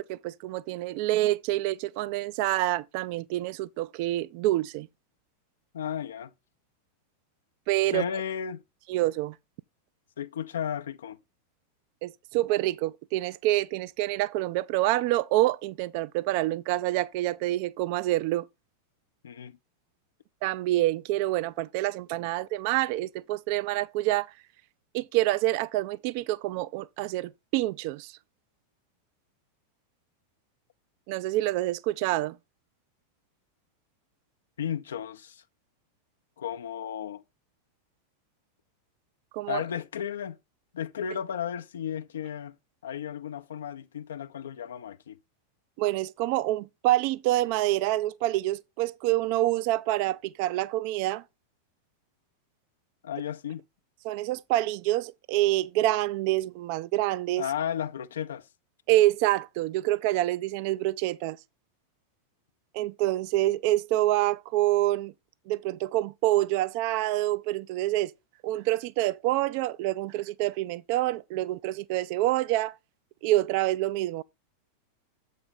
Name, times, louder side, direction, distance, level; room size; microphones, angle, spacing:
voice 1, 0.0-4.9 7.7-8.0 8.9-9.3 12.0-18.5 20.4-24.3 24.9-28.1 31.1-32.4 39.3-39.6 45.8-51.2 54.0-57.4 58.9-61.4 62.7-65.1 65.5-68.1 68.4-72.7 73.2-74.2, right 16 dB, 45° right, 0.4 m, -27 dB
voice 2, 5.7-6.3 7.9-8.6 10.2-11.2 19.2-19.6 34.6-35.4 36.4-37.2 39.5-40.4 40.7-42.6 42.8-45.2 53.0-53.6 57.4-58.5, left 8 dB, 65° left, 0.6 m, -34 dB
7.8 x 5.0 x 4.1 m
figure-of-eight pair, 90°, 0 cm